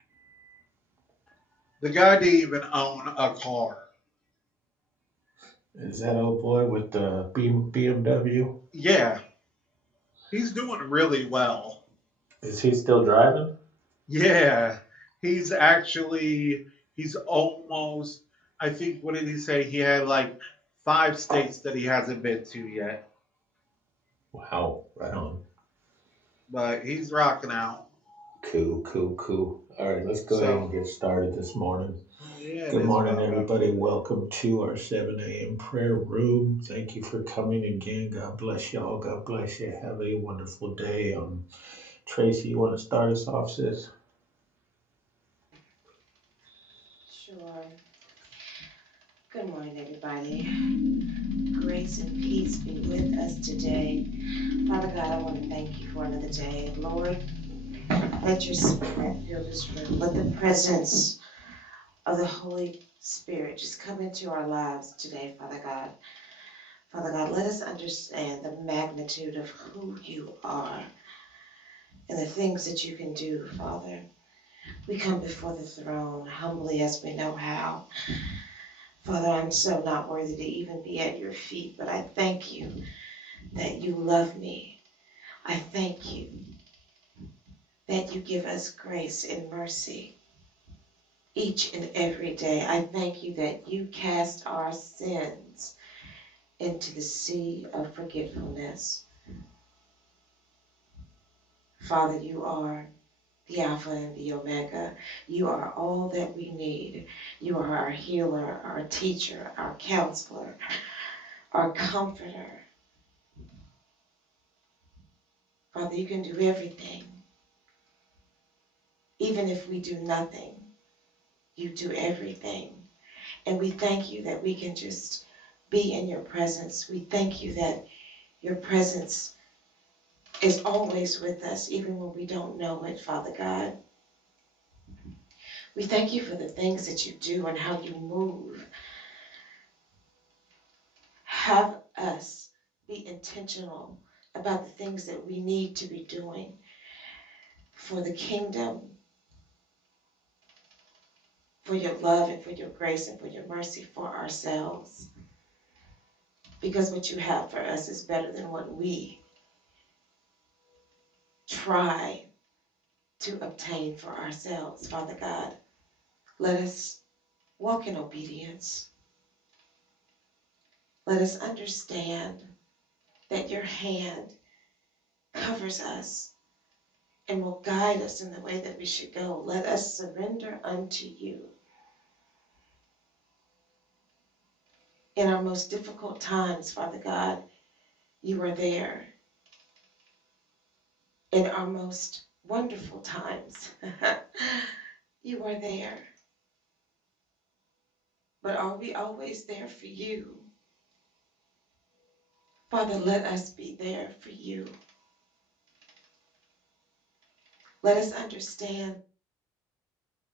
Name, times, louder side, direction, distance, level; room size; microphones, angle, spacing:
voice 1, 0.2-0.6 5.4-8.5 10.2-10.4 12.4-13.5 21.3-21.4 24.3-25.4 28.4-43.9 46.6-47.2 58.8-58.9, right 2 dB, 25° right, 0.7 m, -27 dB
voice 2, 1.8-3.9 8.7-9.2 10.3-11.7 14.1-14.8 15.2-16.6 17.0-18.2 18.6-20.5 20.9-21.5 21.7-23.0 26.5-27.8 28.2-28.4 30.4-30.6 32.2-33.4, left 2 dB, 10° left, 0.4 m, -25 dB
voice 3, 47.1-47.8 48.3-48.8 49.3-51.2 51.5-62.7 63.0-74.0 74.5-84.8 85.1-86.5 87.2-87.3 87.9-90.1 91.3-99.4 101.8-102.9 103.5-112.6 113.5-113.6 115.7-117.2 119.2-120.7 121.6-129.3 130.3-133.7 135.4-139.6 141.2-142.5 142.9-143.9 144.4-148.9 151.6-155.0 156.6-159.2 161.5-162.2 163.2-165.5 166.4-166.9 167.6-168.8 171.1-172.5 173.3-174.3 175.3-176.3 177.3-181.4 185.2-187.4 188.2-189.1 191.3-192.1 192.4-194.9 195.2-196.1 198.4-200.4 202.7-204.8 207.8-209.0, right 2 dB, 85° right, 1.1 m, -31 dB
sound 1, 50.3-60.4, left 4 dB, 75° left, 0.5 m, -32 dB
2.7 x 2.4 x 2.3 m
cardioid pair, 170°, 9 cm